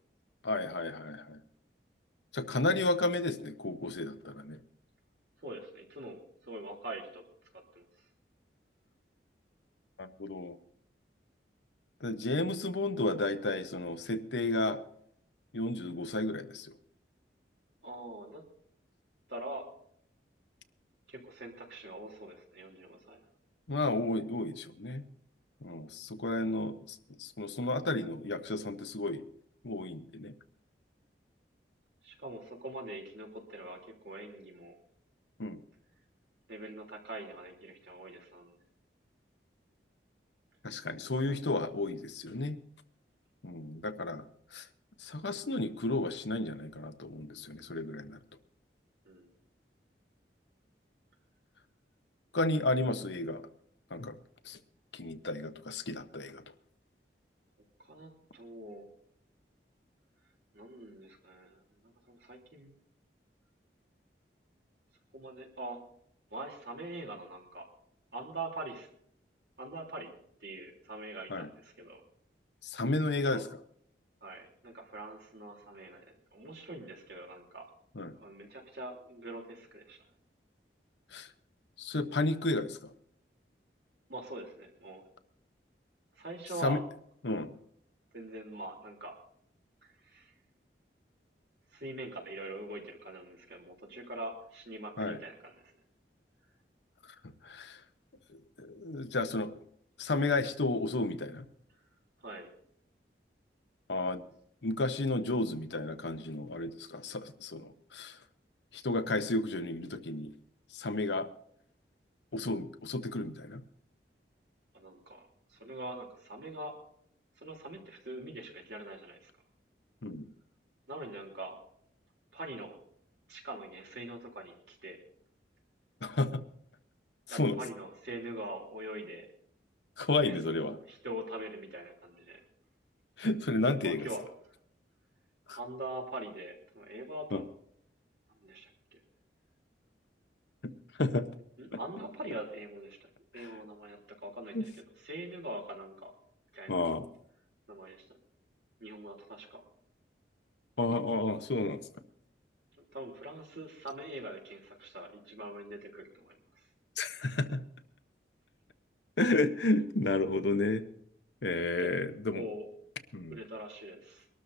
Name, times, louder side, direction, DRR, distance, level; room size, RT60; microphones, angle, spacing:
voice 1, 0.4-1.4 2.3-4.6 10.0-10.6 12.0-14.8 15.5-16.7 23.7-25.0 25.6-29.2 29.6-30.3 35.4-35.6 40.6-42.6 43.4-44.2 44.5-44.6 45.0-48.2 52.3-53.4 53.9-54.2 54.5-54.6 54.9-56.4 71.3-71.5 72.6-73.5 78.0-78.1 81.1-81.3 81.8-82.9 86.6-86.8 87.2-87.6 95.0-95.2 97.4-97.8 98.6-99.6 100.0-101.4 103.9-104.2 104.6-108.1 108.7-110.3 110.7-111.3 112.3-113.6 120.0-120.3 126.0-126.4 127.3-127.6 130.0-130.7 133.2-134.0 135.5-135.6 137.3-137.4 140.6-140.7 141.0-141.3 144.5-144.6 146.7-147.0 150.8-151.8 157.0-157.6 159.2-160.9 161.4-162.4 163.1-163.4, left 2 dB, 80° left, 9 dB, 0.9 m, -32 dB
voice 2, 5.4-7.2 7.5-7.8 17.8-18.4 19.3-19.6 21.1-23.2 32.0-33.8 34.0-34.8 36.5-38.6 49.0-49.3 57.8-58.9 60.5-62.8 65.1-65.8 66.3-67.6 68.1-68.9 69.6-70.1 70.4-72.0 73.3-73.4 74.2-76.0 76.3-77.7 78.1-80.0 84.1-85.0 86.1-86.8 88.1-89.1 89.8-90.3 91.7-95.7 102.2-102.5 114.7-115.2 115.5-116.7 117.4-119.3 120.9-121.6 122.3-122.8 123.3-125.0 127.3-129.3 130.2-132.4 133.8-134.2 135.6-137.4 138.4-138.7 141.6-144.7 145.0-146.1 146.5-146.8 147.7-148.0 148.8-149.6 152.8-156.7 161.8-161.9 162.3-162.7 163.3-164.3, right 1 dB, 70° right, 0 dB, 3.4 m, -43 dB
23.5 x 13.0 x 2.7 m, 0.66 s
head